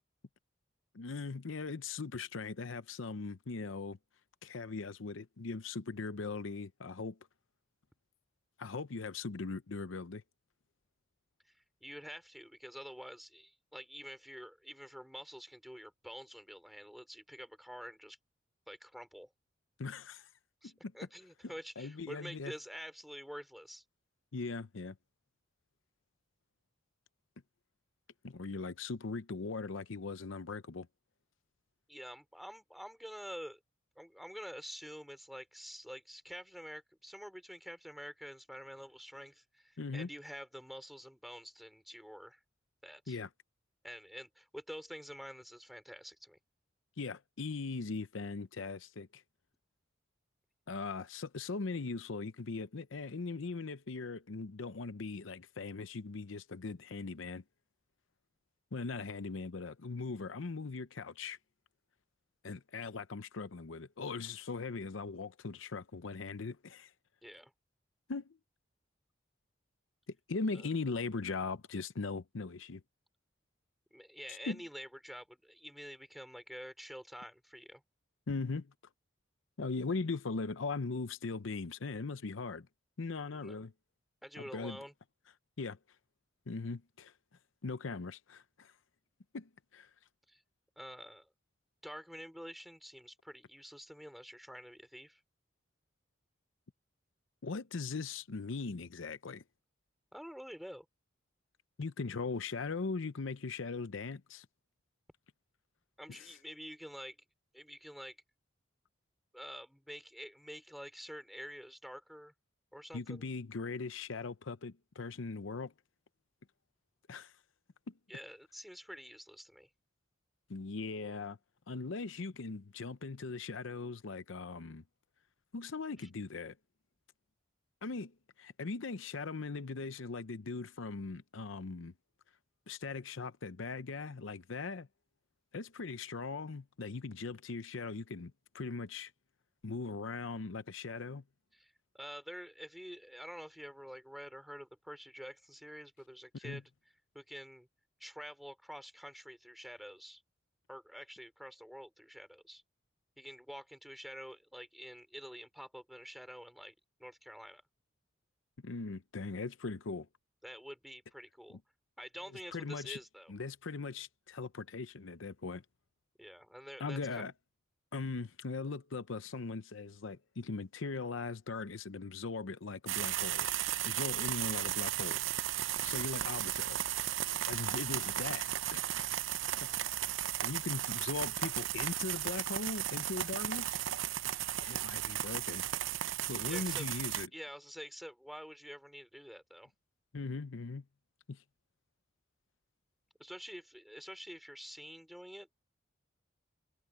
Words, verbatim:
Mm, yeah, it's super strength. I have some, you know, caveats with it. You have super durability. I hope. I hope you have super dur durability. You would have to because otherwise, like even if your even if your muscles can do it, your bones wouldn't be able to handle it. So you pick up a car and just like crumple, which I'd be, would I'd make be, this absolutely worthless. yeah, yeah. Or you're like super weak to water, like he was in Unbreakable. Yeah, I'm I'm I'm gonna I'm I'm gonna assume it's like s- like Captain America, somewhere between Captain America and Spider-Man level strength, and Hmm. you have the muscles and bones to endure that. Yeah, And and with those things in mind, this is fantastic to me. yeah. Easy, fantastic. Uh, so so many useful. You can be a, and even if you're don't want to be like famous, you can be just a good handyman. Well, not a handyman, but a mover. I'm gonna move your couch and act like I'm struggling with it. Oh, it's just so heavy as I walk to the truck one-handed. Yeah. It'll make Uh, any labor job just no no issue. yeah, any labor job would immediately become like a chill time for you. Hmm. Oh yeah, what do you do for a living? Oh, I move steel beams. Man, it must be hard. No, not No, really. I I do it barely. alone. Yeah. Hmm. No cameras. Uh, dark manipulation seems pretty useless to me unless you're trying to be a thief. What does this mean exactly? I don't really know. You control shadows. You can make your shadows dance. I'm sure you, maybe you can like maybe you can like uh make it make like certain areas darker or You can something. be greatest shadow puppet person in the world. Yeah, it seems pretty useless to me. Yeah, unless you can jump into the shadows, like um, who somebody could do that. I mean, if you think shadow manipulation is like the dude from um Static Shock, that bad guy, like that, that's pretty strong. That you can jump to your shadow, you can pretty much move around like a shadow. Uh, there, if you, I don't know if you ever like read or heard of the Percy Jackson series, but there's a Mhm. kid who can travel across country through shadows, or actually across the world through shadows. He can walk into a shadow like in Italy and pop up in a shadow in like North Carolina. Mm, dang, that's pretty cool. That would be pretty cool. I don't It's think that's what pretty this much is though. that's pretty much teleportation at that point. Yeah, and there, I that's kind of got um I looked up uh, someone says like you can materialize darkness and absorb it like a black hole. Absorb anyone like a black hole. So you're like Obito. Like it is that. And you can absorb people into the black hole, into the darkness. It might be broken. But yeah. when would you Except, use it? yeah, I was gonna say, except why would you ever need to do that though? Hmm. Hmm. Especially if, especially if you're seen doing it.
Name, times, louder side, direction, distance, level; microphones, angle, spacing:
voice 1, 0.9-4.0 4.4-7.2 8.6-10.2 19.8-20.3 20.6-20.9 21.8-22.5 24.3-25.0 28.2-30.9 39.8-40.1 43.1-43.3 47.0-49.2 50.7-57.4 58.7-61.4 62.4-66.9 68.1-68.4 70.3-72.8 74.3-74.6 78.3-78.7 79.6-82.7 83.0-83.7 84.5-84.8 85.6-85.8 86.5-87.1 87.6-88.7 89.3-89.9 97.4-99.4 101.8-104.5 106.1-106.4 112.9-115.7 117.1-117.3 117.9-118.0 120.5-121.4 121.7-124.8 125.5-126.6 127.8-128.1 128.4-131.9 132.7-134.9 135.5-139.1 139.6-141.2 146.4-146.6 158.6-160.1 162.3-163.0 163.3-165.6 166.8-167.3 167.9-173.5 173.8-175.2 175.8-176.8 177.5-179.7 180.4-183.8 184.6-185.7 186.3-187.3 190.1-190.8 191.3-191.4, left 4 dB, 85° left, 0.7 m, -40 dB
voice 2, 11.8-18.2 18.7-19.3 20.6-23.8 31.9-33.6 34.0-42.4 42.8-43.2 43.8-46.4 67.2-67.5 70.5-70.7 73.9-77.8 83.3-83.6 84.2-84.9 90.3-90.4 90.8-91.3 91.8-95.2 100.1-100.9 106.0-107.2 107.5-108.2 109.3-112.3 112.7-113.3 118.1-119.7 126.0-126.1 141.5-146.6 147.1-147.7 148.0-150.2 150.7-152.6 153.2-156.7 157.0-157.6 160.4-161.6 162.0-163.3 166.2-167.2 186.5-186.9 187.3-189.7 193.2-195.5, equal, ahead, 3.7 m, -48 dB
sound 1, 172.9-187.3, right 12 dB, 80° right, 0.6 m, -35 dB
head